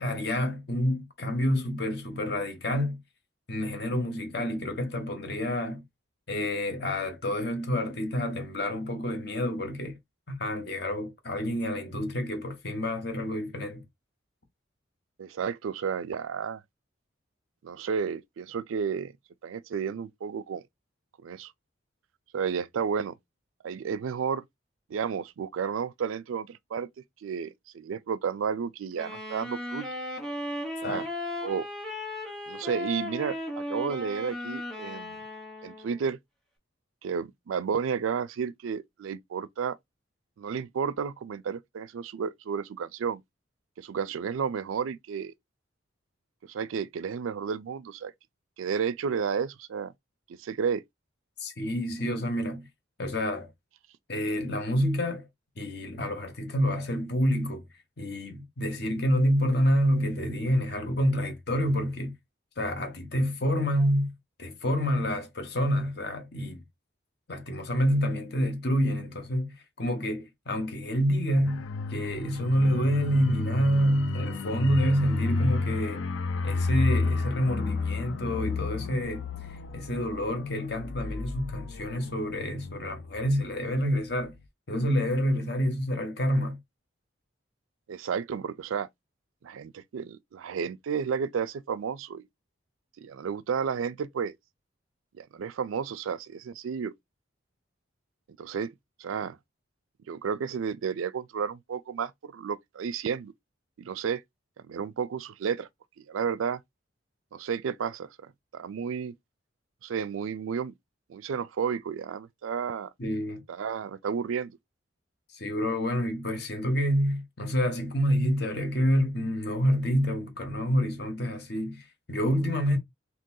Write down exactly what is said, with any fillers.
haría un cambio súper, súper radical en el género musical y creo que hasta pondría eh, a todos estos artistas a temblar un poco de miedo porque ajá, llegaron alguien a la industria que por fin va a hacer algo diferente. Exacto, o sea, ya, no sé, pienso que se están excediendo un poco con, con eso. O sea, ya está bueno. Hay- es mejor, digamos, buscar nuevos talentos en otras partes que seguir explotando algo que ya no está dando frutos. O sea, o no sé, y mira, acabo de leer aquí en, en Twitter que Bad Bunny acaba de decir que le importa, no le importa los comentarios que están haciendo sobre, sobre su canción, que su canción es lo mejor y que, que, o sea, que, que él es el mejor del mundo, o sea, que, ¿qué derecho le da eso? O sea, ¿quién se cree? Sí, sí, o sea, mira, o sea, eh, la música y a los artistas lo hace el público y decir que no te importa nada lo que te digan es algo contradictorio porque, o sea, a ti te forman, te forman las personas, o sea, y lastimosamente también te destruyen. Entonces, como que aunque él diga que eso no le duele ni nada, en el fondo debe sentir como que ese, ese remordimiento y todo ese, ese dolor que él canta también en sus canciones sobre, sobre las mujeres, se le debe regresar. Eso se le debe regresar y eso será el karma. Exacto, porque, o sea, la gente, es que, la gente es la que te hace famoso y si ya no le gusta a la gente, pues ya no eres famoso, o sea, así de sencillo. Entonces, o sea, yo creo que se de- debería controlar un poco más por lo que está diciendo y no sé, cambiar un poco sus letras, porque ya la verdad, no sé qué pasa, o sea, está muy, no sé, muy, muy, hom- muy xenofóbico, ya me está, me Sí. está, me está aburriendo. Sí, bro, bueno, y pues siento que, no sé, así como dijiste, habría que ver mm, nuevos artistas, buscar nuevos horizontes así. Yo últimamente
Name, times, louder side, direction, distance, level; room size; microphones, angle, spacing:
voice 1, 0.0-3.0 3.5-5.8 6.3-10.0 10.3-13.8 30.8-31.0 51.4-52.7 53.0-53.5 54.1-55.3 55.6-57.6 58.0-62.1 62.6-64.1 64.4-66.6 67.3-71.6 71.9-76.1 76.4-79.3 79.7-84.3 84.7-86.6 113.0-113.4 115.3-122.8, equal, 55° left, 1.0 m, -28 dB
voice 2, 15.2-16.6 17.6-19.1 19.4-20.6 21.2-21.5 22.3-23.1 23.6-24.4 24.9-26.9 27.2-29.9 30.8-31.0 31.4-31.7 32.5-35.2 35.6-36.2 37.0-39.8 40.4-43.2 43.8-45.3 46.5-48.1 48.6-49.9 50.4-50.8 87.9-88.9 89.4-92.3 93.0-94.3 95.1-96.9 98.4-98.7 99.0-99.4 100.1-103.3 103.8-104.2 104.6-105.7 106.0-106.6 107.3-109.1 109.8-110.7 111.1-112.9 113.5-114.6, right 6 dB, 90° right, 0.4 m, -32 dB
Wind instrument woodwind instrument, 28.9-36.1, left 1 dB, 5° left, 1.1 m, -36 dB
sound 1, 71.4-83.8 84.1-84.3, left 3 dB, 85° left, 0.5 m, -32 dB
3.8 x 2.9 x 2.7 m
head